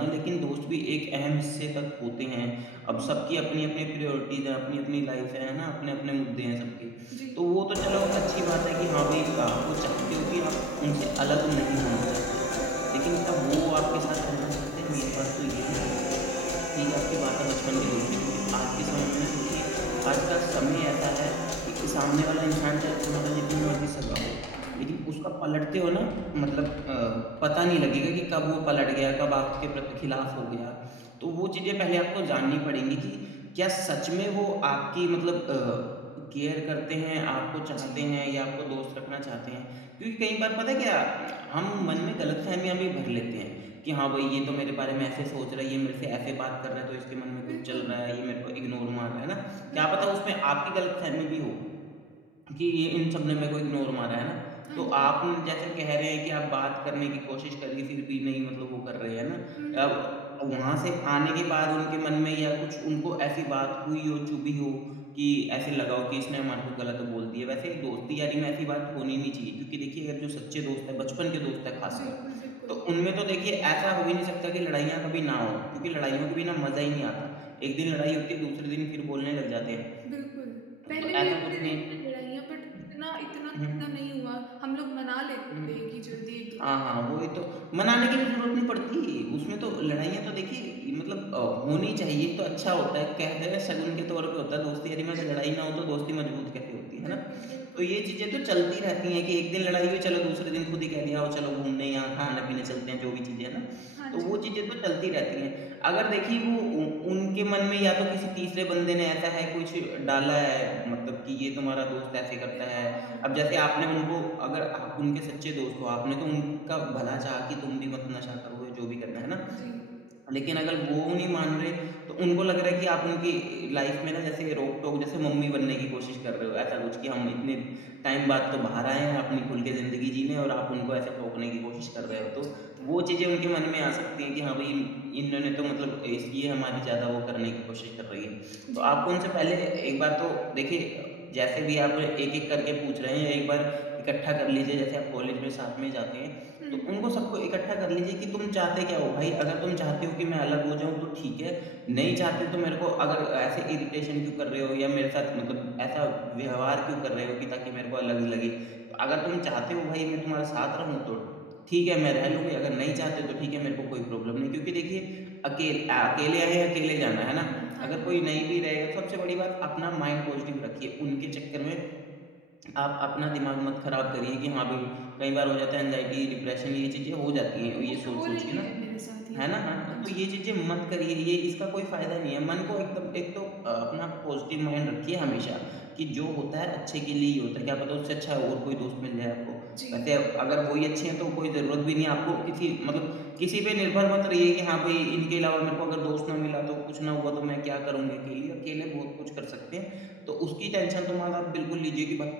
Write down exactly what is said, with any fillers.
लेकिन दोस्त भी एक अहम हिस्से तक होते हैं। अब सबकी अपनी-अपनी प्रायोरिटीज़ हैं, अपनी-अपनी लाइफ़ है, है ना? अपने-अपने मुद्दे हैं सबके। जी। तो वो तो चलो अच्छी बात है कि हाँ भाई, आप वो चाहते हो कि आप उनसे अलग नहीं होना चाहते। लेकिन क्या वो आपके साथ रहना चाहते हैं? मेरी बात तो ये है कि आपकी बात है बचपन की दोस्ती की। आज के समय में देखिए, आज का समय ऐसा है कि सामने वाला इंसान चाहे तुम्हारा जितनी मर्ज़ी सगा हो, लेकिन उसका पलटते हो ना, मतलब अ, पता नहीं लगेगा कि कब वो पलट गया, कब आपके प्रति खिलाफ हो गया। तो वो चीज़ें पहले आपको जाननी पड़ेंगी कि क्या सच में वो आपकी मतलब अ, केयर करते हैं, आपको जी। चाहते हैं या आपको दोस्त रखना चाहते हैं। क्योंकि कई बार पता है क्या, हम मन में गलतफ़हमियाँ भी भर लेते हैं कि हाँ भाई, ये तो मेरे बारे में ऐसे सोच रहा है, ये मेरे से ऐसे बात कर रहा है, तो इसके मन में कुछ चल बिल्कुल। रहा है, ये मेरे को इग्नोर मार रहा है ना। क्या पता बिल्कुल। उसमें आपकी गलतफ़हमी भी हो कि ये इन सब ने मेरे को इग्नोर मारा है ना। हाँ तो जी। आप जैसे कह रहे हैं कि आप बात करने की कोशिश करी, फिर भी नहीं मतलब वो कर रहे हैं हुँ, ना। हुँ। अब वहाँ से आने के बाद उनके मन में या कुछ उनको ऐसी बात हुई हो, चुभी हो कि ऐसे लगा हो कि इसने हमारे को गलत बोल दिया। वैसे दोस्ती यारी में ऐसी बात होनी नहीं चाहिए, क्योंकि देखिए अगर जो सच्चे दोस्त हैं, बचपन के दोस्त हैं ख़ासकर, बिल्कुल, तो बिल्कुल। उनमें तो देखिए ऐसा हो ही नहीं सकता कि लड़ाइयाँ कभी ना हो, क्योंकि लड़ाइयों के बिना मज़ा ही नहीं आता। एक दिन लड़ाई होती है, दूसरे दिन फिर बोलने लग जाते हैं। बिल्कुल। तो पहले भी ऐसा कुछ होती नहीं। थी लड़ाइयाँ, बट इतना इतना हुँ। इतना नहीं हुआ। हम लोग मना लेते हुँ। थे कि जल्दी हाँ, एक-दूसरे हाँ, वही तो। मनाने की भी ज़रूरत नहीं पड़ती, उसमें तो लड़ाइयाँ तो देखिए मतलब अ, होनी चाहिए तो अच्छा होता है, कहते हैं शगुन के तौर पे होता है। दोस्ती यारी में अगर लड़ाई ना हो तो दोस्ती मजबूत कैसे होती है, है ना? बिल्कुल, तो बिल्कुल। ये चीज़ें तो चलती रहती हैं कि एक दिन लड़ाई हुई, चलो दूसरे दिन खुद ही कह दिया, आओ चलो घूमने यहाँ खाने-पीने चलते हैं, जो भी चीज़ें हैं ना। हाँ तो वो जी। चीज़ें तो चलती रहती हैं। अगर देखिए वो उ उनके मन में या तो किसी तीसरे बंदे ने ऐसा है कुछ डाला है, मतलब कि ये तुम्हारा दोस्त ऐसे करता है। अब जैसे आपने उनको, अगर आप उनके सच्चे दोस्त हो, आपने तो उनका भला चाहा कि तुम भी मत नशा करो, जो भी करना है ना। जी। लेकिन अगर वो नहीं मान रहे, तो उनको लग रहा है कि आप उनकी लाइफ में ना जैसे रोक-टोक, जैसे मम्मी बनने की कोशिश कर रहे हो, ऐसा कुछ कि हम इतने टाइम बाद तो बाहर आए हैं अपनी खुल के ज़िंदगी जीने, और आप उनको ऐसे टोकने की कोशिश कर रहे हो। तो वो चीज़ें उनके मन में आ सकती हैं कि हाँ भाई, इन्होंने तो मतलब इस ये हमारी ज़्यादा वो करने की कोशिश कर रही है। तो जी। आपको उनसे पहले एक बार तो देखिए, जैसे भी आप एक-एक करके पूछ रहे हैं, एक बार इकट्ठा कर लीजिए। जैसे आप कॉलेज में साथ में जाते हैं, तो हुँ। उनको सबको इकट्ठा कर लीजिए कि तुम चाहते क्या हो भाई? अगर तुम चाहते हो कि मैं अलग हो जाऊँ तो ठीक है, नहीं चाहते तो मेरे को अगर ऐसे इरिटेशन क्यों कर रहे हो, या मेरे साथ मतलब ऐसा व्यवहार क्यों कर रहे हो कि ताकि मेरे को अलग लगे? तो अगर तुम चाहते हो भाई मैं तुम्हारे साथ रहूँ तो ठीक है, मैं रह लूँगी, अगर नहीं चाहते तो ठीक है, मेरे को कोई प्रॉब्लम नहीं। क्योंकि देखिए अकेले अकेले आए हैं, अकेले जाना है ना। हाँ अगर कोई जी। नहीं भी रहेगा, सबसे बड़ी बात अपना माइंड पॉजिटिव रखिए। उनके चक्कर में आप अपना दिमाग मत खराब करिए कि हाँ भाई, कई बार हो जाता है एंग्ज़ायटी, डिप्रेशन, ये चीज़ें हो जाती हैं ये ये हो सोच-सोच के रही ना। है मेरे साथ ये। है ना? हाँ, हाँ तो ये जी। चीज़ें मत करिए, ये इसका कोई फ़ायदा नहीं है। मन को एकदम एक तो अ, अपना पॉज़िटिव माइंड रखिए हमेशा कि जो होता है अच्छे के लिए ही होता है। क्या पता उससे अच्छा और कोई दोस्त मिल जाए आपको। जी। वैसे अगर वही अच्छे हैं तो कोई ज़रूरत भी नहीं है आपको किसी मतलब किसी पे निर्भर मत रहिए कि हाँ भाई, इनके अलावा मेरे को अगर दोस्त ना मिला तो कुछ ना हुआ तो मैं क्या करूँगी अकेले। अकेले बहुत कुछ कर सकते हैं। तो उसकी टेंशन तो मत आप बिल्कुल लीजिए कि ब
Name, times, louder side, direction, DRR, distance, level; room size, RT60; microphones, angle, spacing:
voice 1, 0.0-10.5 10.8-12.4 12.9-15.8 16.7-21.5 21.8-24.3 24.8-26.1 26.3-35.8 36.3-51.5 52.5-54.4 54.8-60.1 60.4-64.8 65.2-72.0 72.7-77.3 77.6-79.8 80.9-81.8 82.7-82.8 83.5-83.8 85.5-85.7 86.6-97.2 97.8-119.4 120.3-132.5 132.8-146.5 146.8-161.2 161.7-167.5 167.8-171.8 172.7-178.6 179.3-189.6 190.1-199.1 199.4-202.3, right 2 dB, 35° right, 1 dB, 1.2 m, -29 dB
sound 1, 7.8-23.8, equal, 30° left, 1.5 m, -31 dB
sound 2, 8.0-16.0, left 7 dB, 75° left, 0.7 m, -46 dB
voice 2, 12.5-13.0 17.7-17.9 24.6-24.9 37.7-38.1 41.8-42.1 47.4-48.0 49.7-50.1 52.1-52.2 54.6-55.1 59.5-60.0 71.9-72.8 80.0-80.6 80.9-82.6 82.9-83.5 83.8-86.6 89.6-89.8 95.1-95.3 97.0-97.8 104.0-104.4 112.5-113.2 119.2-120.2 132.1-132.5 132.8-132.9 138.7-138.9 146.6-146.9 151.9-152.0 167.4-168.1 177.9-179.4 179.9-180.2 189.7-190.1 200.2-200.3, right 5 dB, 85° right, 1 dB, 0.8 m, -37 dB
sound 3, 18.7-19.6 22.7-22.8 23.2-24.9 25.5-27.0 27.4-30.0 30.3-30.4, left 1 dB, 50° left, 2.1 m, -44 dB
9.0 x 8.9 x 2.5 m, 2.1 s
cardioid pair, 90°, 20 cm